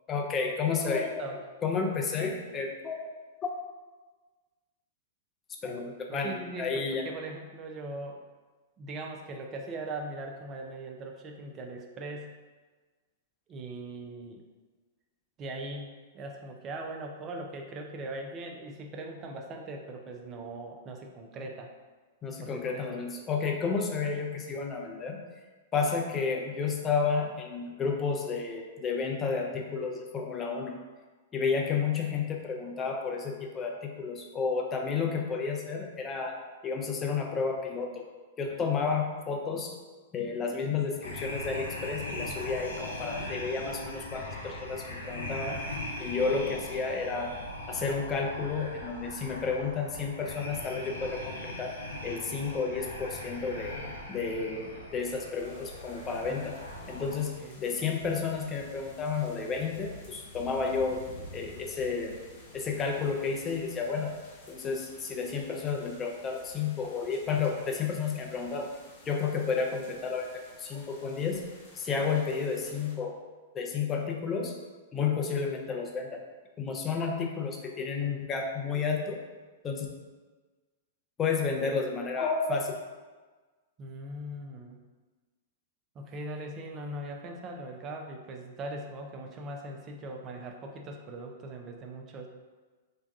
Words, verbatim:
Ok, ¿cómo se, ah, cómo empecé? Eh, espera un momento. Sí, sí, Bueno, sí, por- ahí ya. porque por ejemplo yo, digamos que lo que hacía era mirar como el medio el dropshipping de AliExpress y de ahí eras como que, ah, bueno, cojo lo que creo que le va a ir bien y sí preguntan bastante, pero pues no, no se concreta No se por lo concretan los mismo. ventas. Ok, ¿cómo sabía yo que se iban a vender? Pasa que yo estaba en grupos de, de venta de artículos de Fórmula Uno y veía que mucha gente preguntaba por ese tipo de artículos. O también lo que podía hacer era, digamos, hacer una prueba piloto. Yo tomaba fotos de las mismas descripciones de AliExpress y las subía ahí como para, le veía más o menos cuántas personas me preguntaban y yo lo que hacía era hacer un cálculo en donde si me preguntan cien personas, tal vez yo pueda completar el cinco o diez por ciento de, de, de esas preguntas como para venta. Entonces, de cien personas que me preguntaban o de veinte, pues tomaba yo eh, ese, ese cálculo que hice y decía, bueno, entonces si de cien personas me preguntaron cinco o diez, bueno, de cien personas que me preguntaron, yo creo que podría completar la venta con cinco o con diez. Si hago el pedido de cinco de cinco artículos, muy posiblemente los venda. Como son artículos que tienen un gap muy alto, entonces puedes venderlos de manera fácil. Mm, ok, dale, sí, no, no había pensado en lo del Gap y pues dale, supongo que mucho más sencillo manejar poquitos productos en vez de muchos.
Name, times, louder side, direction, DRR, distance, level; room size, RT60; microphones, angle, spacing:
voice 1, 0.1-1.2 1.6-3.0 3.4-3.5 5.6-6.3 6.6-7.0 22.2-25.2 25.7-30.8 31.3-36.4 36.6-38.0 38.4-39.7 40.1-45.6 46.0-47.3 47.7-51.8 52.0-53.8 54.1-56.5 56.9-57.3 57.6-61.0 61.3-62.2 62.5-64.1 64.5-68.7 69.1-70.3 70.6-71.4 71.7-73.2 73.5-74.5 74.9-76.1 76.6-79.2 79.6-79.9 81.2-82.7, left 5 dB, 25° left, 1 dB, 0.5 m, -31 dB
voice 2, 0.9-1.4 5.7-8.2 8.8-12.3 13.5-14.4 15.4-21.7 22.4-23.0 56.2-56.5 56.8-57.6 83.8-84.8 86.0-92.3, right 2 dB, 30° right, 2 dB, 0.4 m, -40 dB
sound 1, 41.0-57.2, left 1 dB, 90° left, 0.6 m, -40 dB
sound 2, 55.3-72.9, left 2 dB, 50° left, 0.9 m, -51 dB
2.6 x 2.2 x 3.5 m, 1.3 s
hypercardioid pair, 110°, 0 cm